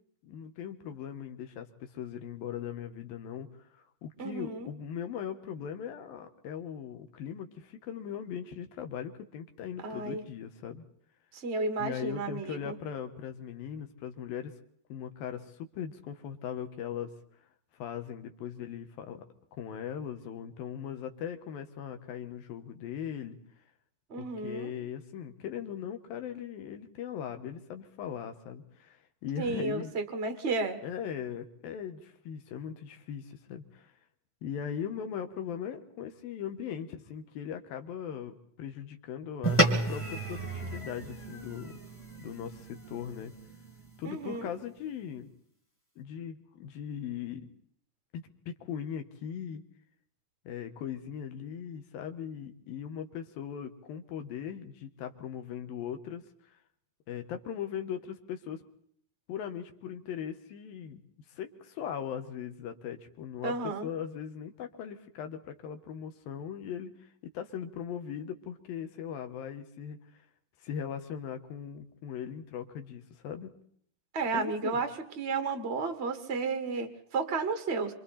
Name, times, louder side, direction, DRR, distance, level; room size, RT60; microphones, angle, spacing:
voice 1, 0.2-1.7 1.9-3.5 4.0-10.8 11.8-14.5 14.9-17.1 17.7-19.2 19.5-23.4 24.2-29.9 30.8-33.9 34.4-41.7 42.2-43.3 44.0-45.3 46.0-47.5 48.1-49.6 50.5-56.2 57.1-58.6 59.3-61.0 61.4-63.5 63.8-66.9 67.2-70.0 70.6-73.5 74.3-74.8, left 8 dB, 75° left, 7 dB, 3.1 m, -39 dB
voice 2, 4.2-4.7 9.8-10.2 11.3-12.7 24.1-24.7 29.4-30.8 44.0-44.5 63.4-63.9 74.1-74.9 75.2-77.9, right 4 dB, 75° right, 7 dB, 0.5 m, -32 dB
sound 1, 39.4-44.1, right 1 dB, 5° left, 1.3 m, -32 dB
26.5 x 26.0 x 4.3 m, 0.63 s
omnidirectional pair, 4.3 m